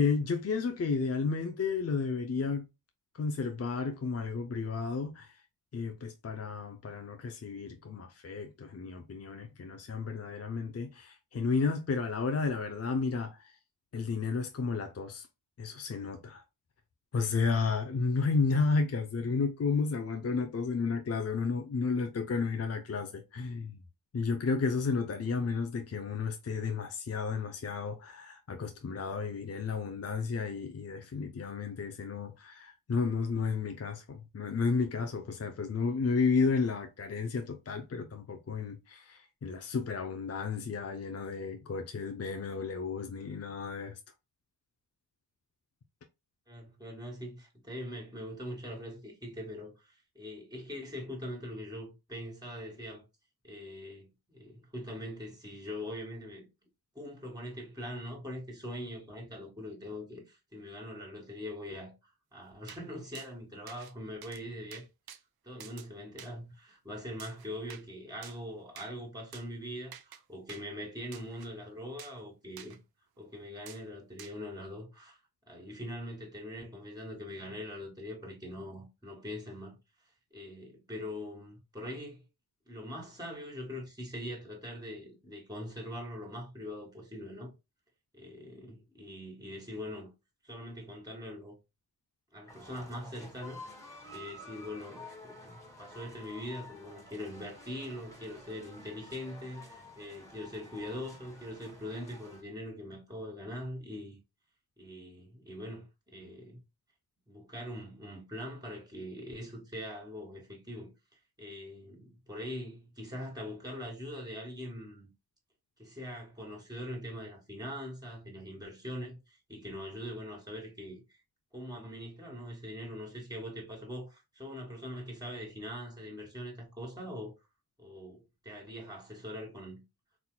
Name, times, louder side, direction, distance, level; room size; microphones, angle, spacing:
voice 1, 0.0-2.6 3.1-5.3 5.7-13.5 13.9-15.3 15.6-16.4 17.1-23.8 24.1-44.0, left 4 dB, 40° left, 0.6 m, -32 dB
voice 2, 46.5-53.0 53.4-56.5 57.0-64.9 65.4-72.8 73.2-75.2 75.5-79.8 80.3-82.2 82.7-87.5 88.1-90.1 90.4-91.5 92.3-93.6 94.1-104.2 104.8-106.6 107.3-110.9 111.4-115.1 115.8-121.2 121.5-127.3 127.8-129.8, left 1 dB, 10° right, 1.8 m, -42 dB
sound 1, 62.7-62.8 63.1-63.3 63.7-63.9 64.2-64.4 64.7-65.2 65.6-65.9 66.2-66.3 67.2-67.8 68.2-68.4 68.8-68.9 69.3-69.4 69.9-70.2 70.5-70.6 71.1-71.5 72.0-72.2 72.6-72.8 73.7-73.8 74.2-74.3, right 9 dB, 70° right, 0.5 m, -49 dB
sound 2, 92.5-102.4, left 1 dB, 10° left, 1.7 m, -50 dB
4.1 x 2.8 x 2.3 m
cardioid pair, 40°, 39 cm